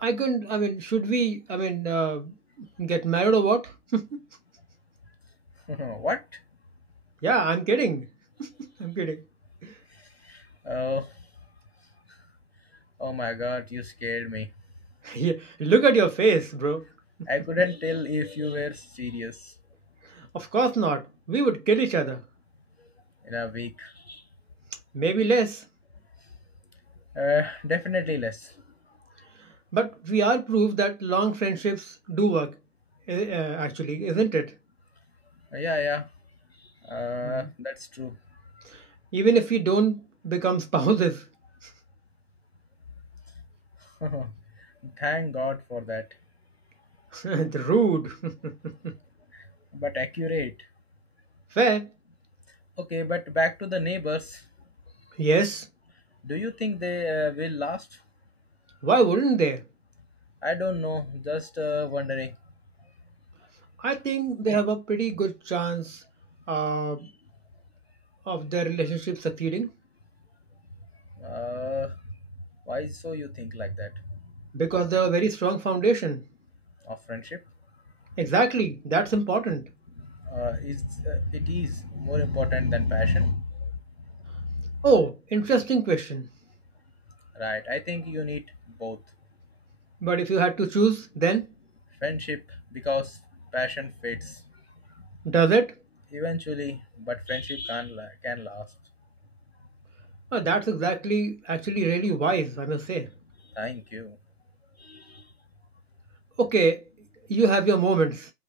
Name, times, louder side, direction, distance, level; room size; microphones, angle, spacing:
voice 1, 0.0-2.3 2.8-4.1 7.2-8.1 8.4-8.5 8.8-9.2 9.6-9.7 15.0-16.8 20.3-22.2 24.9-25.6 29.7-32.5 33.1-34.5 37.2-37.4 38.7-38.8 39.1-41.2 47.1-48.6 51.5-51.9 55.2-55.6 58.8-59.6 63.8-66.0 66.5-67.1 68.3-69.7 74.5-76.2 78.2-79.7 84.8-86.3 90.0-91.5 95.2-95.7 100.3-103.1 106.4-106.8 107.3-108.3, right 4 dB, 50° right, 1.1 m, -24 dB
voice 2, 5.7-6.2 10.2-11.1 13.0-14.5 17.3-19.5 23.2-24.2 27.1-28.5 35.5-36.1 36.8-38.2 44.0-44.3 44.8-46.0 49.3-49.4 49.7-50.5 52.8-54.4 56.2-57.9 60.4-62.4 71.2-72.0 72.7-73.9 76.8-77.4 80.0-83.4 84.3-84.4 87.4-89.0 92.0-93.2 93.5-94.4 96.1-98.6 103.6-104.2 104.8-105.2, left 3 dB, 40° left, 0.5 m, -29 dB
5.1 x 2.6 x 3.6 m
figure-of-eight pair, 140°, 49 cm